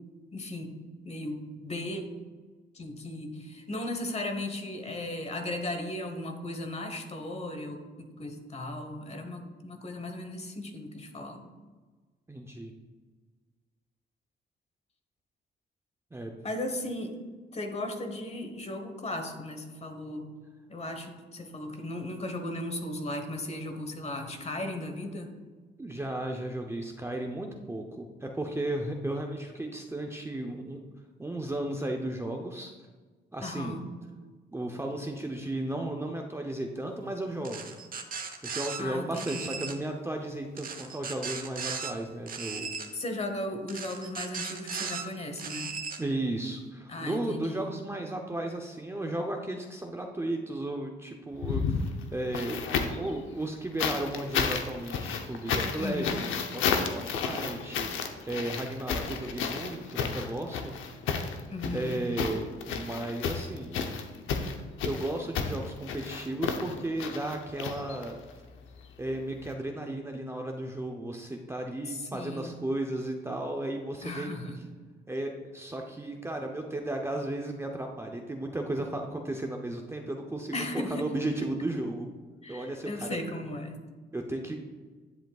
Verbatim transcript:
enfim, meio B, que, que não necessariamente é, agregaria alguma coisa na história, ou coisa e tal. Era uma, uma coisa mais ou menos nesse sentido que a gente falava. Entendi. É, Mas assim, você gosta de jogo clássico, né? Você falou, eu acho que você falou que nu- nunca jogou nenhum Souls-like, mas você jogou, sei lá, Skyrim da vida? já, já joguei Skyrim muito pouco. É porque eu realmente fiquei distante um- uns anos aí dos jogos. Assim, Aham. eu falo no sentido de não, não me atualizei tanto, mas eu jogo. Eu jogo, Ah, jogo bastante, só que eu não entendi. me atualizei tanto quanto aos jogos mais atuais, né? Eu, Você joga os jogos mais antigos que você já conhece, né? isso. Ah, Do, dos jogos entendi. mais atuais, assim, eu jogo aqueles que são gratuitos, ou tipo, é, o- os que viraram uma geração, tipo League of Legends, World of Warcraft, é, Ragnarok eu joguei muito, eu ainda gosto. É, mas assim, eu gosto de jogos competitivos porque dá aquela é, meio que adrenalina ali na hora do jogo. Você tá ali fazendo as Sim. coisas e tal, aí você vê. É, só que, cara, meu T D A H às vezes me atrapalha. E tem muita coisa fa- acontecendo ao mesmo tempo, eu não consigo focar no objetivo do jogo. Eu olho assim, Eu cara, sei como é. eu tenho que.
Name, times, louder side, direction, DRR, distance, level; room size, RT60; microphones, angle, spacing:
voice 1, 0.3-0.7 1.0-2.0 2.7-11.5 16.4-17.2 17.5-20.3 20.7-25.3 33.4-33.9 38.8-39.5 42.9-45.7 46.9-47.7 55.8-56.3 61.5-62.0 71.9-72.5 74.0-74.6 80.5-81.1 82.4-83.8, left 1 dB, 30° left, 6 dB, 1.2 m, -36 dB
voice 2, 12.3-12.7 16.1-16.3 25.8-30.8 31.2-32.7 33.3-33.8 34.5-37.7 38.4-42.7 46.0-51.8 52.1-52.6 52.9-56.6 56.9-57.9 58.3-60.7 61.7-63.9 64.8-68.2 69.0-74.3 75.1-82.1 82.5-83.2 84.1-84.6, right 1 dB, 15° right, 2 dB, 0.6 m, -34 dB
sound 1, 37.4-38.8 39.1-39.8 40.6-41.9 42.3-42.9 43.7-45.0 45.4-46.0, right 5 dB, 45° right, 0.9 m, -37 dB
sound 2, 51.3-53.1 53.8-68.3 69.4-69.5, left 6 dB, 85° left, 0.8 m, -32 dB
10.5 x 7.8 x 2.4 m, 1.4 s
cardioid pair, 90°, 20 cm